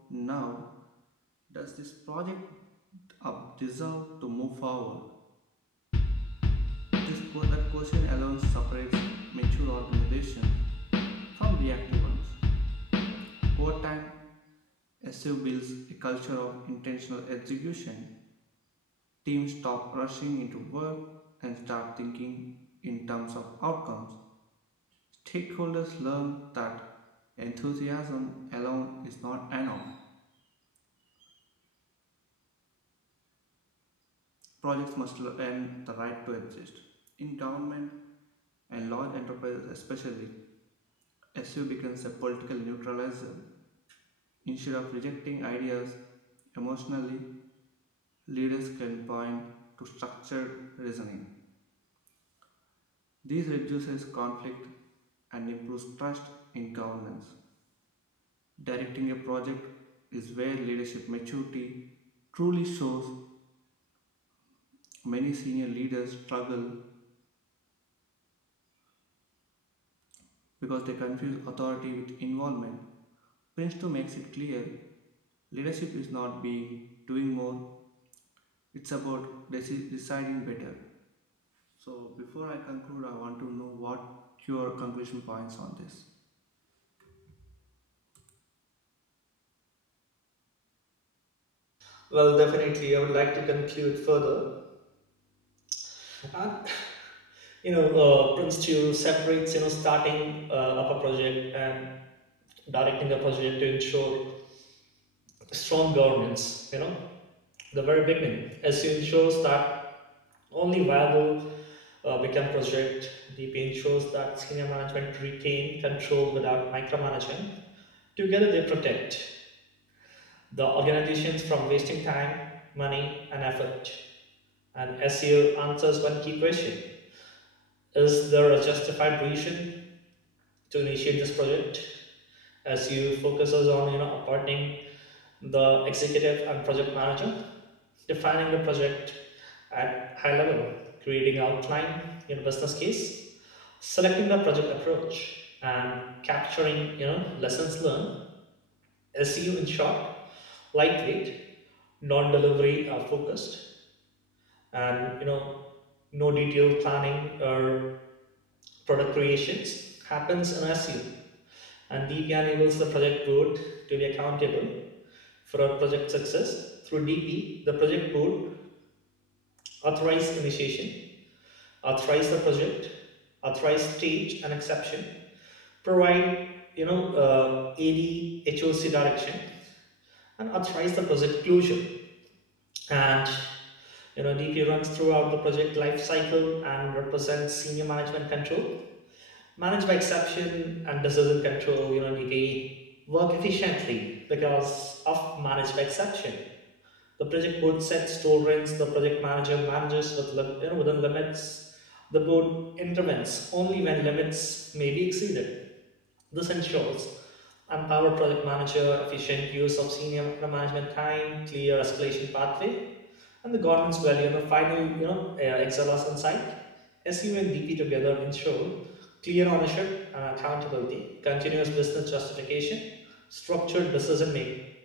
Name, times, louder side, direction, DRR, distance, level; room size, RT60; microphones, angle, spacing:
voice 1, 0.1-0.6 1.5-2.4 3.2-5.0 7.1-9.0 9.3-10.5 11.4-12.2 13.5-14.1 15.0-15.7 16.0-18.1 19.3-21.0 21.4-22.5 22.8-24.1 25.2-26.8 27.4-29.9 34.6-36.7 37.2-37.9 38.7-40.3 41.3-43.4 44.5-45.9 46.5-47.2 48.3-49.4 49.8-51.3 53.2-54.6 55.3-56.2 56.5-57.3 58.7-59.6 60.1-61.7 62.3-63.1 65.0-66.7 70.6-72.8 73.6-74.7 75.5-76.8 77.1-77.6 78.7-80.8 81.9-84.0 84.4-86.0 87.0-87.1, right 2 dB, 85° right, 3 dB, 1.2 m, -34 dB
Drum kit / Drum, 5.9-6.2 6.4-7.2 7.4-7.7 7.9-11.1 11.4-12.7 12.9-13.1 13.4-13.8, left 2 dB, 75° left, 0.9 m, -26 dB
voice 2, 91.8-94.4 95.9-97.1 97.4-101.8 102.7-104.2 105.5-106.9 107.7-109.6 110.5-111.4 111.7-117.5 118.2-119.3 120.5-122.4 122.7-124.0 124.7-126.8 127.1-127.3 127.9-129.6 130.7-132.0 132.6-134.7 135.4-137.3 138.1-139.9 140.2-140.7 141.1-142.0 142.3-143.1 143.5-146.0 146.2-148.1 149.1-150.0 150.3-151.2 152.0-153.6 154.7-155.5 156.1-157.7 158.9-159.8 160.0-161.0 161.5-164.7 165.5-166.5 166.9-168.3 169.8-170.9 171.8-172.9 173.4-175.0 175.4-176.3 176.8-178.2 178.5-179.4 180.4-181.8 182.9-183.6 183.8-188.6 189.2-192.6 193.1-196.3 197.2-201.6 201.9-202.5 202.8-205.5 206.3-207.1 207.7-212.7 213.4-216.4 217.0-218.7 219.2-219.9 220.1-222.8 223.3-224.4, right 1 dB, 45° right, 0 dB, 2.5 m, -26 dB
14.5 x 14.5 x 2.5 m, 0.99 s
head